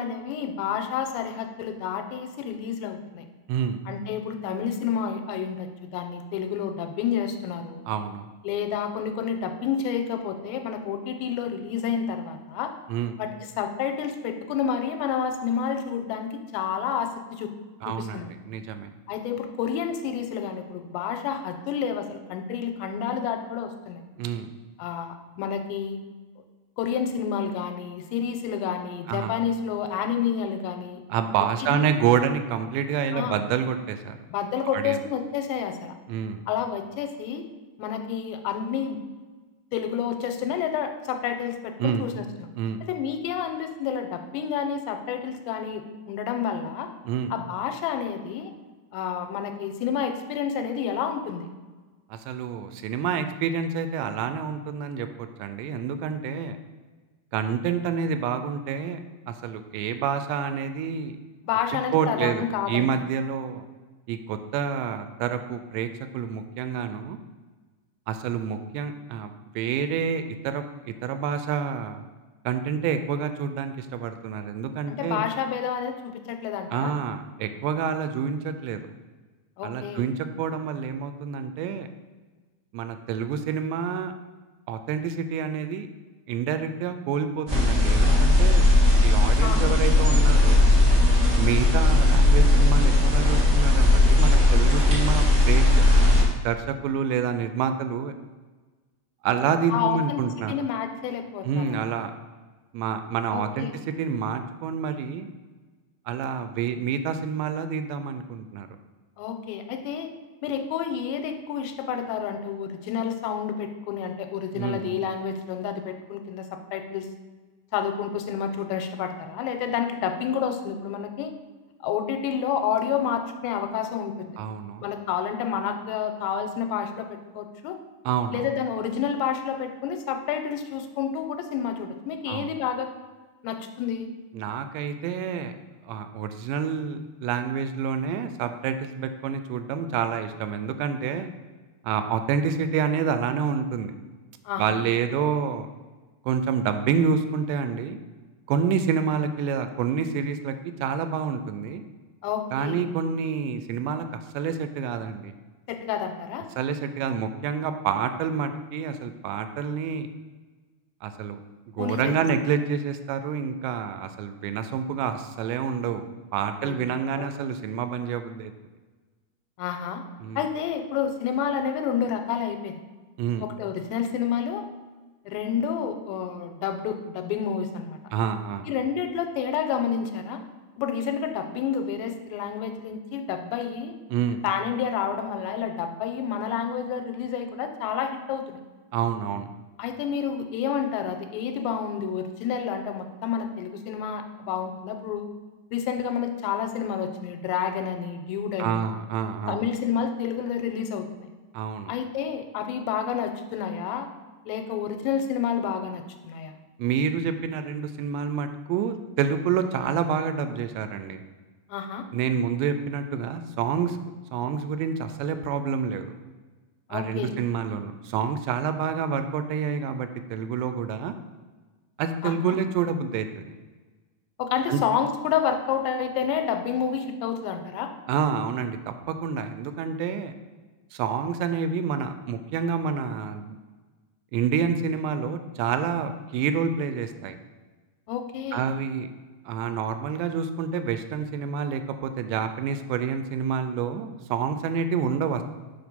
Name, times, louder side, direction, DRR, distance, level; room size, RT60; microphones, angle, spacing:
voice 1, 0.0-3.3 3.9-7.8 8.4-12.7 13.2-17.5 17.9-18.3 19.1-24.0 24.8-26.0 26.8-31.0 31.6-31.9 33.1-33.4 34.3-36.0 36.5-37.5 37.8-39.0 39.7-42.2 42.9-46.9 47.3-48.5 48.9-51.5 61.5-62.9 74.9-76.9 79.6-80.0 89.4-89.8 99.7-100.2 100.5-101.8 103.3-103.8 109.2-110.1 110.4-117.1 117.7-121.3 121.8-124.4 124.8-127.8 128.3-132.9 133.4-134.1 144.5-144.8 152.2-152.8 155.7-156.5 161.8-162.1 166.6-167.3 169.6-170.0 170.4-172.8 173.4-174.6 175.3-178.0 178.7-180.4 180.8-184.0 184.4-188.6 189.8-195.3 195.7-198.9 199.5-201.3 201.9-204.1 204.5-206.5 211.7-212.1 216.9-217.3 222.2-222.6 224.4-227.9 238.1-238.6, left 8 dB, 85° left, 7 dB, 2.8 m, -29 dB
voice 2, 3.5-3.8 7.9-8.3 12.9-13.2 17.8-18.9 24.2-24.5 29.1-29.3 31.1-34.2 34.7-35.0 36.1-36.4 41.8-42.1 42.6-42.8 47.1-47.3 52.1-56.6 57.3-59.0 59.3-61.2 61.9-63.7 64.1-67.2 68.1-72.0 72.5-75.3 76.7-78.8 79.6-81.9 82.7-84.1 84.7-85.9 86.3-88.7 89.0-90.7 91.4-95.6 95.9-98.2 99.2-100.5 101.4-102.1 102.7-103.7 104.0-105.3 106.1-108.7 114.5-115.0 124.4-124.9 128.1-128.5 132.3-132.5 134.3-135.5 135.9-141.3 141.8-143.9 144.6-145.7 146.2-148.0 148.5-151.8 152.5-155.3 156.6-160.1 161.0-161.4 161.8-166.1 166.3-168.5 170.2-170.5 173.2-173.5 178.1-178.7 184.1-184.4 188.9-189.5 198.6-199.6 201.5-201.9 206.8-211.2 212.1-214.0 214.3-216.1 216.9-221.1 222.0-223.5 224.7-224.8 228.1-228.8 229.1-230.3 230.9-233.6 234.3-237.4 238.5-239.1 239.5-245.4, right 7 dB, 85° right, 9 dB, 2.7 m, -28 dB
microphone static, 87.5-96.2, left 2 dB, 65° right, 0.7 m, -17 dB
6.1 x 4.9 x 5.2 m, 1.3 s
omnidirectional pair, 5.0 m